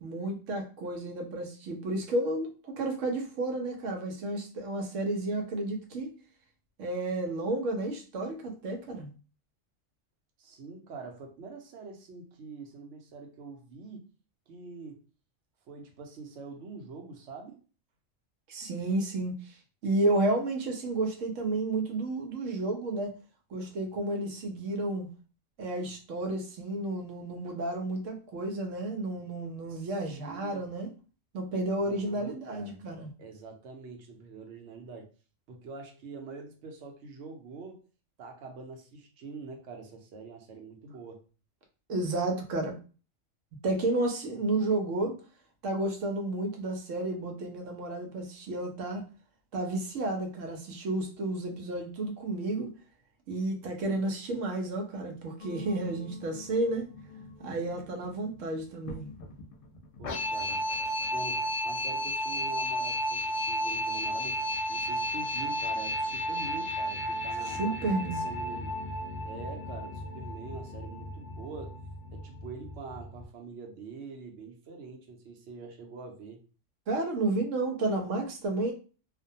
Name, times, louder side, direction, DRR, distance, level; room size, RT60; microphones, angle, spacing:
voice 1, 0.0-6.1 6.8-9.1 18.5-19.3 19.8-23.2 23.5-25.1 25.6-30.9 31.3-33.1 41.9-42.7 43.6-45.2 45.6-49.0 49.5-52.7 53.3-56.9 57.4-59.1 67.5-68.2 76.9-78.7, right 2 dB, 85° right, 3 dB, 1.0 m, -31 dB
voice 2, 10.4-14.1 14.5-15.0 15.7-17.6 27.4-27.5 29.7-30.7 31.8-32.8 33.2-35.1 35.5-37.8 38.2-41.2 60.0-60.6 61.1-64.4 64.7-68.8 69.2-71.8 72.1-76.4, right 4 dB, 65° right, 3 dB, 0.9 m, -45 dB
sound 1, 55.4-73.2, equal, 70° left, 0.8 m, -34 dB
2.4 x 2.1 x 2.7 m, 0.36 s
omnidirectional pair, 1.3 m